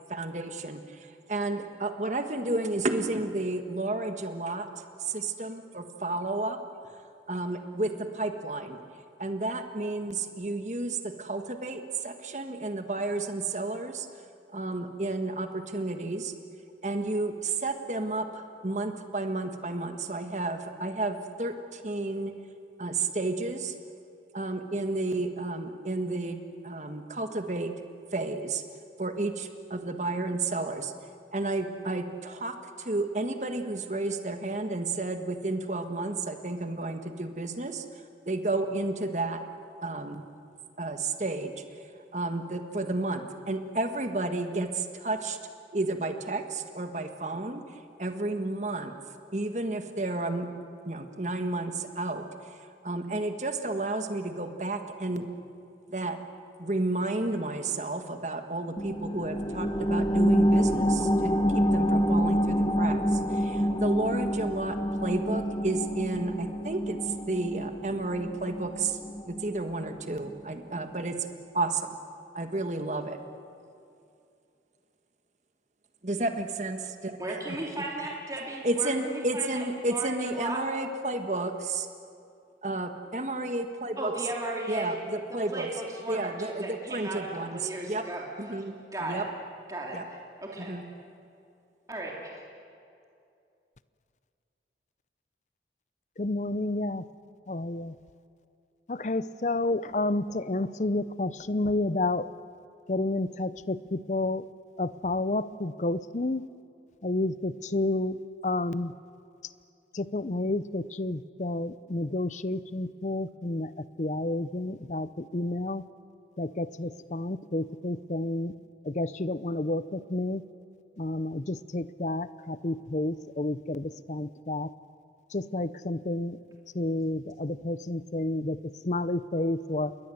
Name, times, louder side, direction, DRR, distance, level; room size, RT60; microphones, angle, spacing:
voice 1, 0.1-0.8 1.3-4.7 5.0-6.6 7.3-8.8 9.2-14.1 14.5-16.3 16.8-22.3 22.8-23.7 24.3-27.7 28.1-28.6 29.0-30.9 31.3-37.8 38.2-39.4 39.8-40.2 40.8-41.6 42.1-45.4 45.7-47.6 48.0-48.9 49.3-50.4 50.8-52.5 52.8-55.2 55.9-56.2 56.6-64.7 65.0-69.0 69.3-71.3 71.5-71.9 72.3-73.2 76.0-77.2 78.6-81.8 82.6-84.1 84.7-85.7 86.1-88.0 88.4-88.7 89.0-89.2 89.9-90.0 90.6-90.8, right 2 dB, 40° right, 6 dB, 1.6 m, -31 dB
sound 1, 58.8-69.9 70.3-70.4, equal, 25° left, 1.3 m, -27 dB
voice 2, 77.2-80.6 84.0-85.0 85.3-88.2 88.5-88.6 88.9-89.2 89.7-90.7 91.9-92.1, right 1 dB, 20° right, -2 dB, 3.1 m, -36 dB
voice 3, 96.2-97.0 97.5-97.9 98.9-102.3 102.9-104.4 104.8-106.5 107.0-108.9 109.9-115.8 116.4-118.5 118.8-120.4 121.0-124.7 125.3-126.4 126.7-129.9, left 2 dB, 40° left, 16 dB, 0.6 m, -30 dB
28.0 x 22.0 x 7.9 m, 2.5 s
head